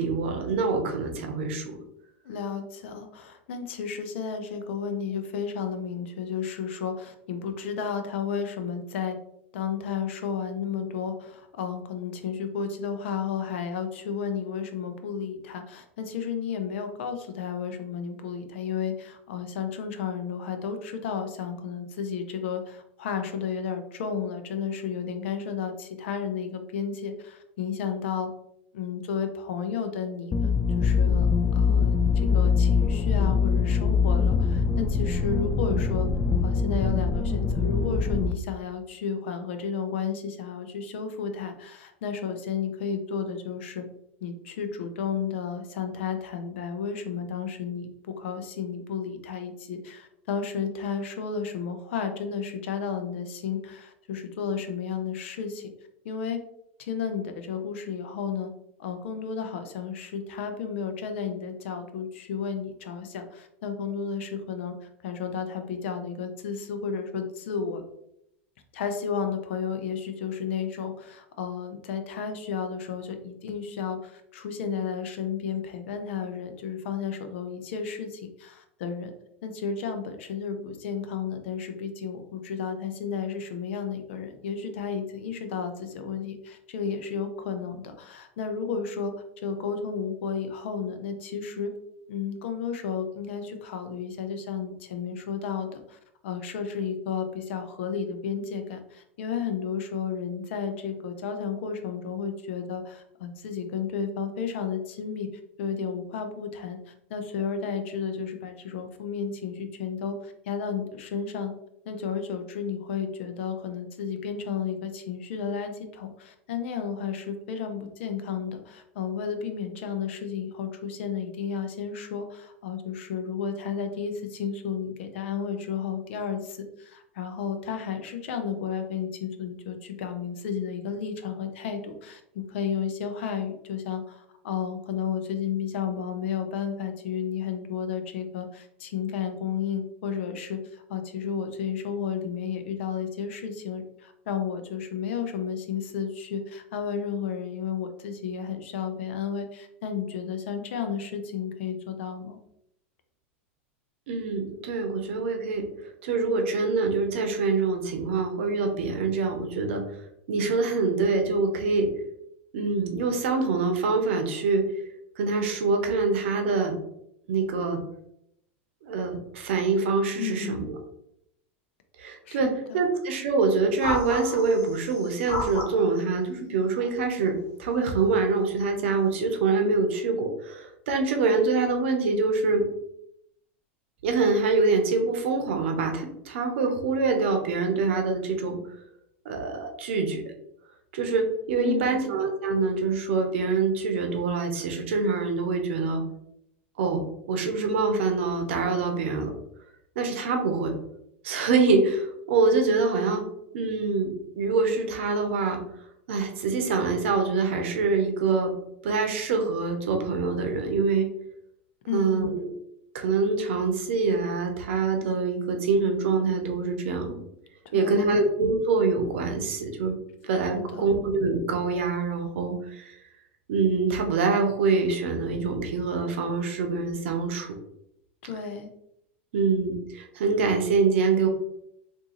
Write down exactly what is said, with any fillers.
给我了，那我可能才会说。了解了，那其实现在这个问题就非常的明确，就是说你不知道他为什么在当他说完那么多，呃，可能情绪过激的话后，还要去问你为什么不理他。那其实你也没有告诉他为什么你不理他，因为，呃，像正常人的话都知道，像可能自己这个话说的有点儿重了，真的是有点干涉到其他人的一个边界，影响到，嗯，作为朋友的你，就是呃这个情绪啊，或者生活了。那其实如果说，呃，现在有两个选择，如果说你想要去缓和这段关系，想要去修复它，那首先你可以做的就是你去主动的向他坦白，为什么当时你不高兴，你不理他，以及当时他说了什么话，真的是扎到了你的心，就是做了什么样的事情。因为听了你的这个故事以后呢，呃，更多的好像是他并没有站在你的角度去为你着想，那更多的是可能感受到他比较的一个自私或者说自我。他希望的朋友也许就是那种，呃，在他需要的时候就一定需要出现在他的身边陪伴他的人，就是放下手头一切事情的人。那其实这样本身就是不健康的，但是毕竟我不知道他现在是什么样的一个人，也许他已经意识到了自己的问题，这个也是有可能的。那如果说这个沟通无果以后呢，那其实，嗯，更多时候应该去考虑一下，就像你前面说到的，呃，设置一个比较合理的边界感。因为很多时候人在这个交谈过程中会觉得，呃，自己跟对方非常的亲密，就有点无话不谈，那随而代之的就是把这种负面情绪全都压到你的身上。那久而久之，你会觉得可能自己变成了一个情绪的垃圾桶，那那样的话是非常不健康的。嗯，为了避免这样的事情以后出现呢，一定要先说，呃，就是如果他在第一次倾诉你给他安慰之后，第二次，然后他还是这样的过来跟你倾诉，你就去表明自己的一个立场和态度。你可以用一些话语，就像，呃，可能我最近比较忙，没有办法给予你很多的这个情感供应，或者是，呃，其实我最近生活里面也遇到了一些事情，让我就是没有什么心思去安慰任何人，因为我自己也很需要被安慰。那你觉得像这样的事情可以做到吗？嗯，对，我觉得我也可以就如果真的就是再出现这种情况，或者遇到别人这样，我觉得你说的很对，就我可以，嗯，用相同的方法去跟他说，看看他的那个，呃，反应方式是什么。对，但是的。其实我觉得这段关系我也不是无限制地纵容他，就是比如说一开始他会很晚让我去他家，我其实从来没有去过。但这个人最大的问题就是也可能他有点近乎疯狂了吧，他他会忽略掉别人对他的这种，呃，拒绝。就是因为一般情况嗯。下呢，就是说别人拒绝多了，其实正常人都会觉得，哦，我是不是冒犯到打扰到别人了，但是他不会。所以我就觉得好像，嗯，如果是他的话，唉，仔细想了一下，我觉得还是一个不太适合做朋友的人。因为，嗯，嗯。可能长期以来他的一个精神状态都是这样，也跟他的对。工作有关系，就是本来好的。工作就很高压，然后，嗯，他不太会选择一种平和的方式跟人相处。对。嗯，很感谢你今天给我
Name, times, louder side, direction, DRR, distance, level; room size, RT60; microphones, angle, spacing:
voice 1, 0.0-1.8 154.1-155.6 156.0-159.8 160.3-161.9 162.5-164.6 165.2-166.8 167.3-167.8 168.8-170.7 172.0-182.6 184.0-188.6 189.2-190.2 190.9-196.0 196.8-197.0 197.3-199.3 200.0-200.7 201.2-203.2 203.5-205.6 206.1-208.5 208.8-211.1 211.9-212.5 212.9-217.2 217.7-220.0 220.2-223.0 223.5-227.5 229.3-231.3, right 4 dB, 75° right, 4 dB, 0.7 m, -25 dB
voice 2, 2.2-9.2 9.5-28.3 28.7-30.3 30.8-31.3 31.5-36.1 36.4-43.9 44.2-47.9 48.2-55.7 56.0-56.4 56.8-58.5 58.8-64.7 65.0-67.8 68.7-79.1 79.4-89.1 89.4-91.7 92.1-105.3 105.6-111.5 111.9-152.4 170.2-170.7 172.3-172.8 191.6-192.1 211.9-212.4 217.6-218.2 220.5-220.9 228.2-228.7, left 7 dB, 75° left, 7 dB, 0.6 m, -32 dB
sound 1, 30.3-38.3, left 5 dB, 20° left, 0.3 m, -23 dB
sound 2, 173.8-175.8 176.8-177.0, left 2 dB, 50° left, 1.3 m, -32 dB
3.6 x 2.6 x 2.9 m, 0.77 s
hypercardioid pair, 110°, 7 cm